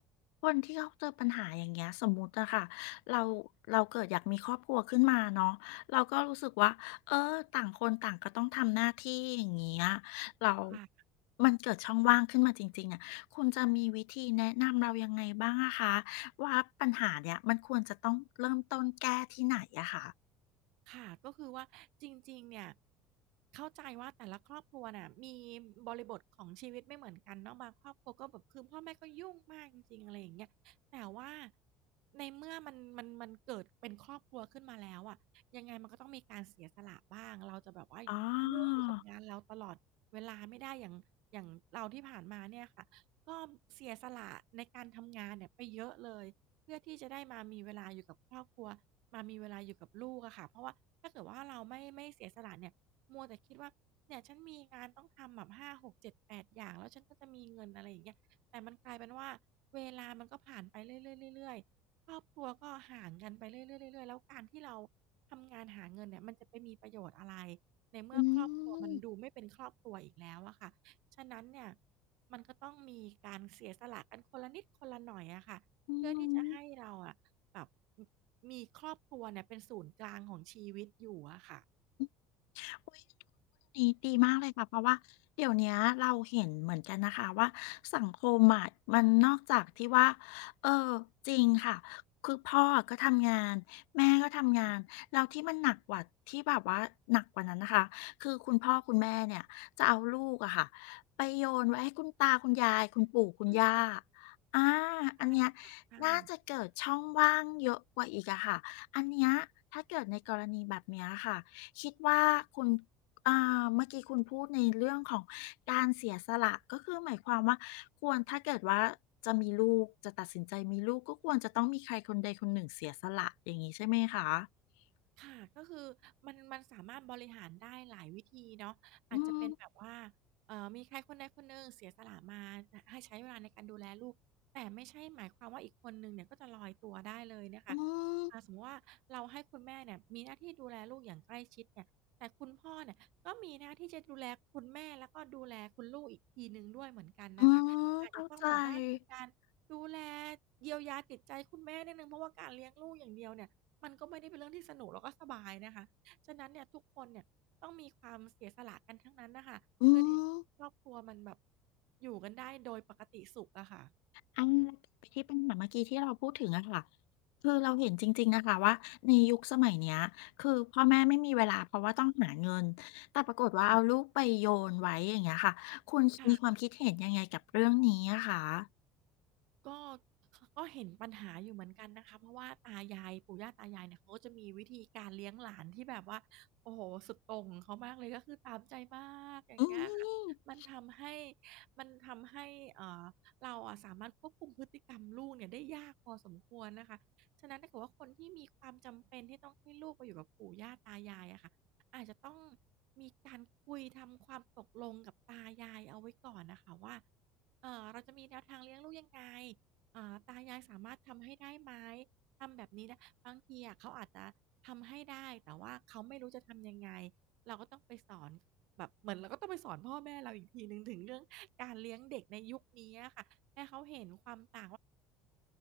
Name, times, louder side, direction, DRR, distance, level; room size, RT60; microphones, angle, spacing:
voice 1, 0.4-10.8 11.4-20.1 38.1-39.0 68.1-69.0 75.9-76.6 82.6-82.8 83.7-85.0 85.4-112.8 113.2-119.0 119.2-124.5 129.1-129.5 137.7-138.3 147.4-149.0 159.8-160.4 164.4-164.8 165.1-166.8 167.4-178.7 189.6-190.3, left 34 dB, 90° left, 0.3 m, -32 dB
voice 2, 20.9-22.8 23.5-31.5 32.1-35.2 35.5-39.8 40.1-41.0 41.3-46.3 46.7-48.1 48.3-48.8 49.1-50.7 51.0-52.7 53.1-53.7 54.1-58.1 58.5-59.4 59.7-61.6 62.1-64.9 65.3-67.6 67.9-71.8 72.3-75.6 76.0-77.2 77.5-77.7 78.0-78.1 78.4-81.6 103.5-103.8 105.2-105.4 105.9-106.3 125.2-130.1 130.5-134.2 134.5-137.8 138.3-141.9 142.2-147.5 148.0-148.8 149.1-149.3 149.7-153.5 153.8-157.2 157.6-159.6 159.9-160.2 160.6-161.4 162.0-163.9 173.6-173.8 176.2-176.4 179.6-180.0 180.3-190.0 190.5-193.1 193.4-197.0 197.4-201.5 201.9-202.6 203.0-207.0 207.6-209.6 209.9-212.1 212.4-214.3 214.6-217.1 217.5-218.4 218.8-223.3 223.6-224.8, right 22 dB, 65° right, 0.7 m, -48 dB
open air
cardioid pair, 145°, 0 cm